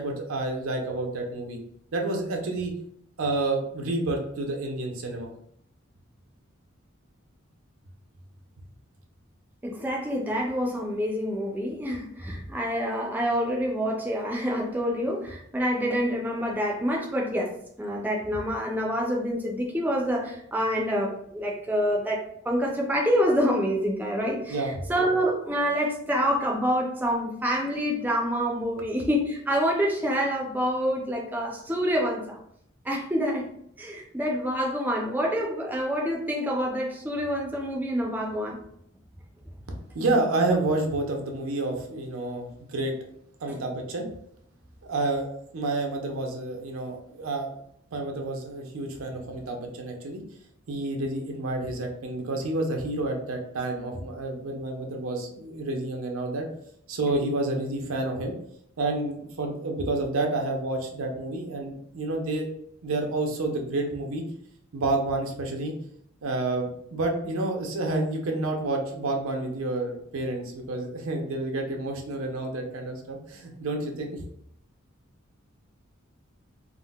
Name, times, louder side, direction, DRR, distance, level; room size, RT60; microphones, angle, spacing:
voice 1, 0.0-1.6 1.9-2.7 3.2-5.3 24.5-24.7 39.9-42.9 43.4-44.1 44.8-45.3 45.5-47.5 47.9-50.2 50.7-56.5 56.9-58.3 58.8-62.5 62.8-64.2 64.7-65.7 66.2-74.2, right 2 dB, 90° right, 2 dB, 0.6 m, -29 dB
voice 2, 9.6-32.4 32.8-33.5 33.8-38.6, equal, 10° right, -1 dB, 0.3 m, -27 dB
3.6 x 2.0 x 2.2 m, 0.69 s
head